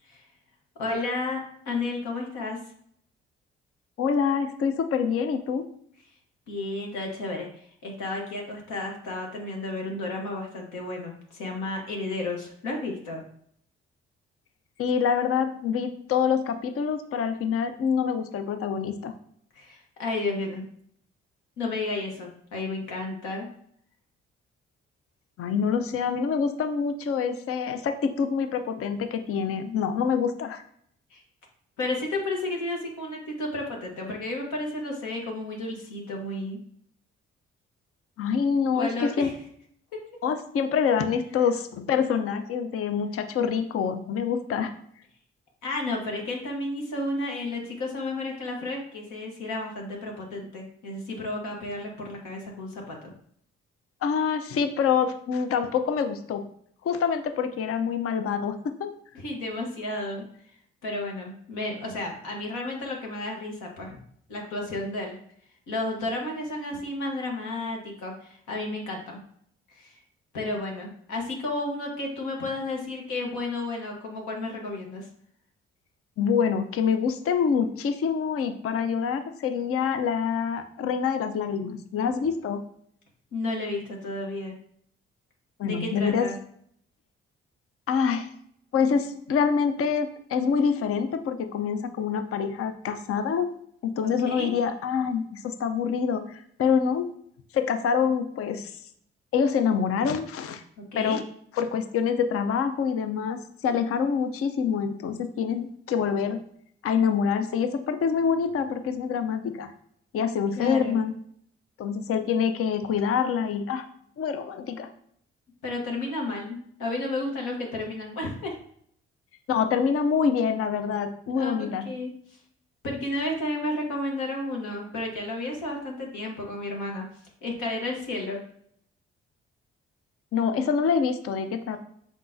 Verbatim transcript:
Hola, Anel, ¿cómo estás? Hola, estoy súper bien, ¿y tú? Bien, todo chévere. Estaba aquí acostada, estaba terminando de ver un drama bastante bueno. Se llama Herederos. ¿Lo has visto? Sí, la verdad vi todos los capítulos, pero al final no me gustó el protagonista. Ay, Dios mío, no me digas eso. A mí me encanta. Ay, no lo sé, a mí no me gusta mucho ese, esa actitud muy prepotente que tiene. No, no me gusta. Pero sí te parece que tiene así como una actitud prepotente, porque a mí me parece, no sé, como muy dulcito, muy... Ay, no, es que Bueno, siempre, oh, siempre le dan estos personajes de muchacho rico, no me gusta. ah, no, pero es que él también hizo una en Los chicos son mejores que las flores, que ese sí era bastante prepotente. Ese sí provocaba pegarle por la cabeza con un zapato. Ah, sí, pero mm, tampoco me gustó, justamente porque era muy malvado. Y demasiado. Pero bueno, me, o sea, a mí realmente lo que me da risa, pues, la actuación de él. Los dramas que son así más dramáticos, a mí me encantan. Pero bueno, así como uno que tú me puedas decir que es bueno, bueno, como cuál me recomiendas. Bueno, que me guste muchísimo y para llorar sería La Reina de las Lágrimas. ¿La has visto? No lo he visto todavía. ¿De Bueno, qué deberías. trata? Ay, pues es realmente es muy diferente porque comienza como una pareja casada, entonces ¿Ok? uno diría, ay, eso está aburrido, pero no, se casaron, pues ellos se enamoraron, ¿Ok? pero por cuestiones de trabajo y demás se alejaron muchísimo, entonces tienen que volver a enamorarse y esa parte es muy bonita porque es muy dramática. Ella se Claro. enferma, entonces él tiene que cuidarla y ah, muy romántica. Pero termina mal. A mí no me gustan los que terminan mal. No, termina muy bien, la verdad, muy Ah, ok. bonita. Porque una vez también me recomendaron uno, pero ya lo vi hace bastante tiempo con mi hermana. Escalera al cielo. No, eso no lo he visto, ¿de qué trata?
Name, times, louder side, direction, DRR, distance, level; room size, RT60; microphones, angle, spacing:
voice 1, 0.8-1.4 1.6-2.6 6.5-13.2 19.5-20.7 21.6-23.5 31.1-31.2 31.8-36.6 38.7-39.3 41.4-41.5 45.6-53.1 59.1-60.2 60.8-64.0 64.3-65.2 65.7-69.2 69.7-70.0 70.3-75.1 83.3-84.6 85.6-86.4 94.0-94.5 100.9-101.2 110.6-111.0 115.6-118.5 121.3-122.1 122.8-127.1 127.4-128.4, left 2 dB, 80° left, 0 dB, 1.0 m, -32 dB
voice 2, 4.0-5.7 14.8-19.1 25.4-30.6 38.2-39.3 40.2-44.7 54.0-56.4 56.8-58.9 76.2-82.6 85.6-86.3 87.9-88.3 88.7-93.6 93.8-97.1 97.5-98.7 99.3-100.6 101.0-101.2 101.5-106.4 106.8-109.7 110.1-111.1 111.8-113.9 114.2-114.9 119.5-121.9 130.3-131.8, left 6 dB, 50° left, 8 dB, 0.5 m, -26 dB
4.8 x 3.7 x 2.6 m, 0.66 s
hypercardioid pair, 45°, 29 cm